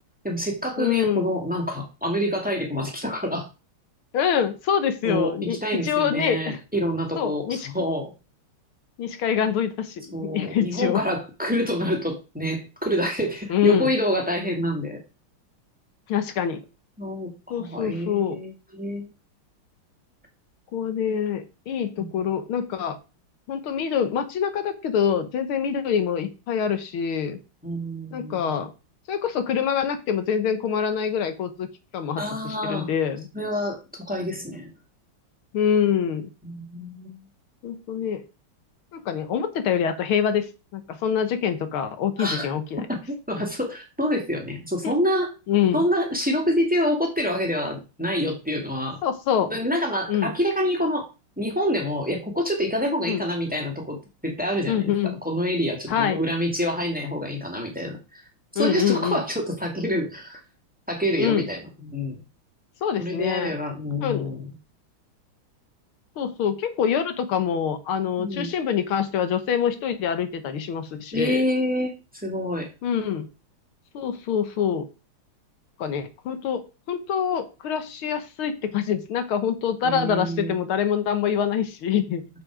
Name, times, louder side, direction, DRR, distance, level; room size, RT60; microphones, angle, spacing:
voice 1, 0.2-3.5 5.0-8.1 10.1-15.0 17.0-19.1 22.0-22.1 27.6-28.5 32.2-32.9 33.3-34.7 36.4-37.2 42.2-42.5 42.9-45.3 45.7-49.0 49.5-51.1 51.4-54.9 55.2-58.2 58.5-60.4 60.9-62.2 63.0-64.5 68.2-68.5 71.1-72.7 79.8-80.6, equal, 5° right, 2 dB, 2.4 m, -27 dB
voice 2, 0.8-1.3 4.1-5.6 5.8-6.6 7.2-7.7 9.0-11.0 13.5-13.9 16.1-16.6 17.5-18.4 20.7-23.0 23.5-27.4 28.1-28.7 29.1-31.7 31.9-33.3 35.5-36.3 37.6-38.2 38.9-40.5 40.7-42.8 44.8-45.0 45.5-45.9 49.0-49.5 50.1-50.3 53.1-53.2 54.7-55.2 55.9-56.2 58.6-59.2 61.2-61.4 62.8-63.5 64.0-64.4 66.2-71.4 72.8-73.3 73.9-74.8 75.8-76.6 76.9-82.3, left 8 dB, 80° left, 10 dB, 2.0 m, -25 dB
8.3 x 7.6 x 4.9 m, 0.31 s
omnidirectional pair, 2.3 m